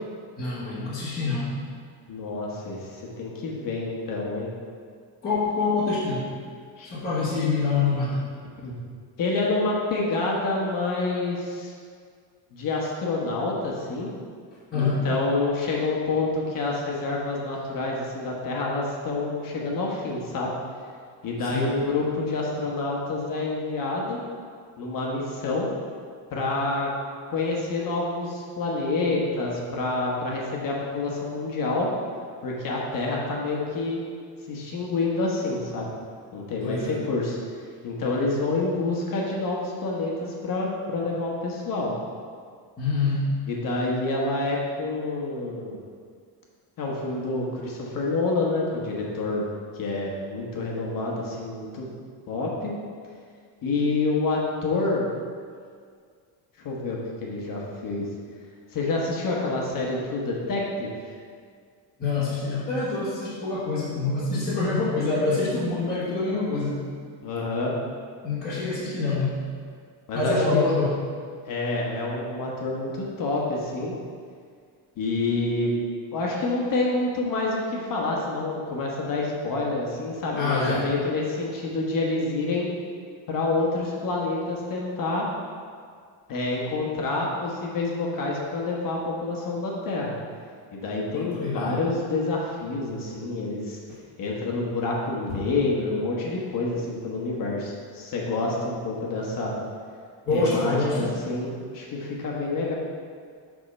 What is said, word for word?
Não, eu nunca assisti não. Nossa, esse você tem que ver então, hein? Qual qual o contexto dele? Só pra ver se me dá uma animada. Ele é numa pegada mais de astronauta, assim. Aham. Então chega um ponto que as reservas naturais assim da Terra elas estão chegando ao fim, sabe? E daí Sei. um grupo de astronautas é enviado numa missão para conhecer novos planetas, para para receber a população mundial, porque a Terra está meio que se extinguindo assim, sabe? Não tem Tô mais ligado. recurso. Então eles vão em busca de novos planetas para para levar o pessoal. Uhum. E daí ela é com. É um filme do Christopher Nolan, né? Que é um diretor que é muito renomado, assim, muito top. E o ator. Deixa eu ver o que, que ele já fez. Você já assistiu aquela série True Detective? Não, assisti não. É, eu assisto pouca coisa, pô. Eu assisto sempre a mesma coisa. Eu assisto muito, mas é tudo a mesma coisa. Aham. Nunca cheguei a assistir, não. Mas Mas é acho bom, que ator. é, é um, um ator muito top, assim. E eu acho que não tem muito mais o que falar, senão começa a dar spoiler, assim, sabe? Ah, Mas é é. meio que nesse sentido de eles irem para outros planetas tentar é, encontrar possíveis locais para levar a população da Terra. E daí Tô, tô tem ligado. vários desafios, assim, eles entram no buraco negro, um monte de coisa, assim, pelo universo. Se você gosta um pouco dessa Gosto, temática, gosto. assim, acho que fica bem legal.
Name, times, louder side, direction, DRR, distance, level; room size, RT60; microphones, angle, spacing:
voice 1, 0.4-1.6 5.2-6.3 6.9-8.2 14.7-15.1 21.4-21.7 36.6-37.0 42.8-43.3 62.0-66.8 68.2-69.4 70.1-71.0 80.3-80.9 91.1-91.8 93.9-94.0 95.3-95.5 100.2-101.1, left 3 dB, 20° left, -10 dB, 1.4 m, -26 dB
voice 2, 2.1-4.5 6.8-6.9 8.6-8.8 9.2-11.7 12.5-14.1 14.7-20.5 21.2-24.2 24.8-25.7 26.3-26.9 27.3-31.9 32.4-34.0 34.5-35.9 36.3-37.4 37.8-41.9 43.5-45.8 46.8-49.5 49.7-51.9 52.3-52.7 53.6-55.1 56.6-58.1 58.7-61.1 67.2-67.8 70.1-70.7 71.5-73.9 75.0-75.7 76.1-82.7 83.3-85.3 86.3-90.2 90.7-93.8 94.2-99.5 100.3-102.7, left 3 dB, 45° left, -2 dB, 1.1 m, -28 dB
8.3 x 3.6 x 5.4 m, 2.1 s
cardioid pair, 165°, 44 cm